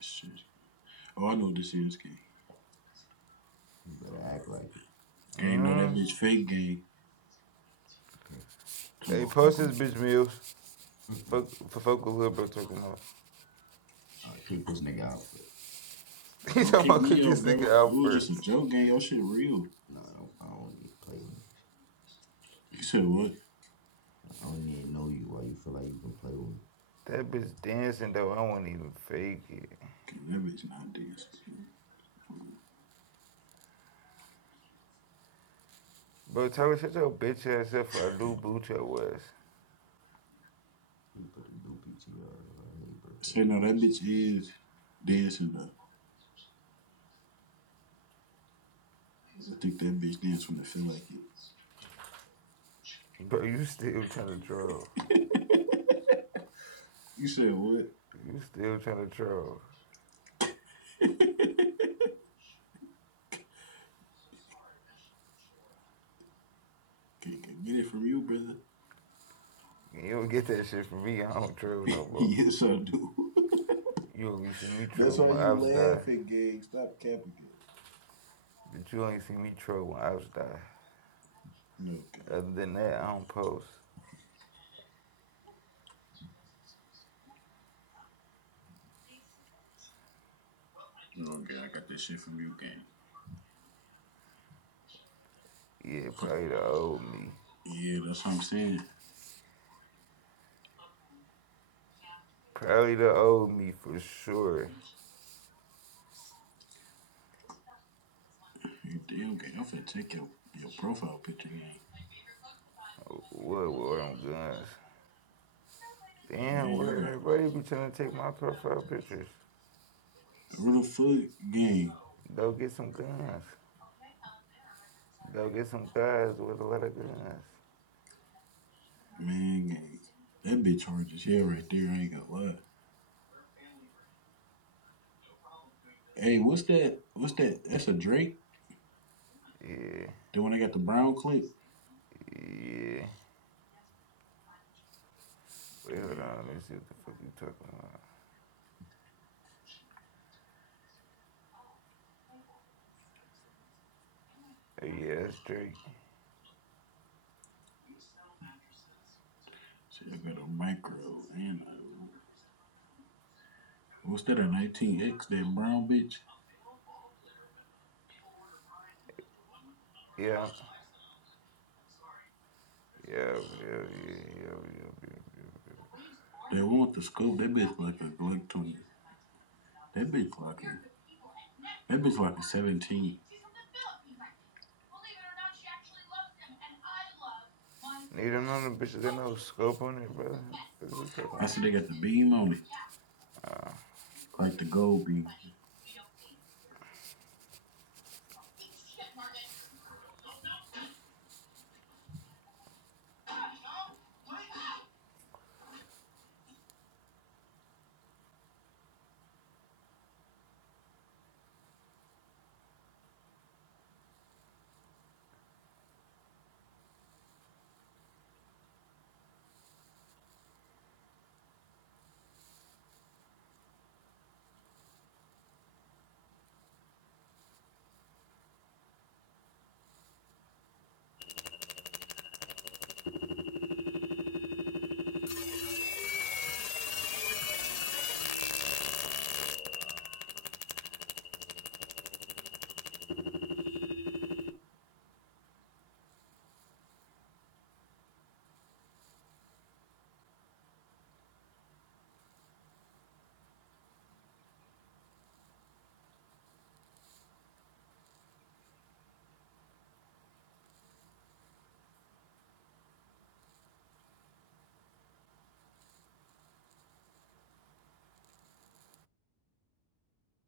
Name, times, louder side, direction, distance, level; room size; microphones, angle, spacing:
voice 1, 0.0-0.4 0.9-2.2 5.4-6.8 9.0-9.3 9.6-9.7 14.2-14.5 16.4-19.7 22.7-23.3 30.1-31.7 32.3-32.6 37.9-38.1 43.2-44.6 45.0-45.7 46.4-46.5 49.3-51.5 52.8-53.0 54.0-54.1 54.6-56.9 57.2-57.9 60.4-62.1 62.4-62.5 63.6-63.8 64.5-64.7 67.2-68.6 71.9-73.9 74.4-77.5 81.8-82.4 84.7-84.8 86.2-86.3 88.0-88.1 89.1-89.2 89.8-89.9 90.8-92.8 94.9-95.0 96.2-96.3 97.6-98.8 100.8-101.2 102.0-102.2 107.7-107.8 108.6-110.3 110.5-113.0 113.9-114.1 114.5-114.6 115.8-117.2 118.5-118.6 120.5-122.1 123.8-124.4 124.6-124.8 125.2-125.3 129.1-130.0 130.4-132.5 133.3-133.9 135.4-135.6 136.1-138.3 140.3-141.4 145.9-146.3 149.7-149.8 152.3-152.4 154.9-155.0 158.2-158.6 159.5-162.1 163.9-166.2 166.7-167.0 167.4-167.5 168.3-168.9 169.6-169.7 170.3-170.5 171.0-171.1 172.0-172.2 173.4-173.6 175.9-178.8 179.8-180.8 181.2-184.3 184.9-187.5 187.8-188.6 189.0-189.2 190.5-190.7 190.9-192.9 194.3-195.5 195.9-196.0 198.6-200.9 203.3-203.9 204.3-204.8 205.7-205.8, right 1 dB, 25° right, 0.6 m, -31 dB
voice 2, 3.8-4.7 8.2-8.4 11.1-11.4 14.2-15.3 15.7-15.9 19.9-21.6 22.7-22.8 24.4-26.6 41.1-43.4, equal, 20° left, 1.2 m, -41 dB
voice 3, 5.4-6.0 8.7-10.5 11.3-13.1 15.7-16.0 16.4-18.2 27.1-29.6 36.3-39.3 52.0-52.2 53.2-54.9 58.2-59.6 69.9-72.3 74.2-76.0 78.7-80.7 82.3-83.6 95.8-97.3 102.6-104.7 113.3-114.8 116.3-119.2 122.3-123.5 125.3-127.4 139.6-140.1 142.5-143.1 145.8-146.8 147.2-147.5 154.8-155.7 170.2-170.5 173.1-174.7 188.1-190.5 190.8-191.5 193.5-193.7 196.9-197.1 199.5-199.6, right 10 dB, 70° right, 0.8 m, -32 dB
sound 1, 231.2-244.5, left 5 dB, 50° left, 0.5 m, -36 dB
11.5 x 6.0 x 2.3 m
omnidirectional pair, 1.1 m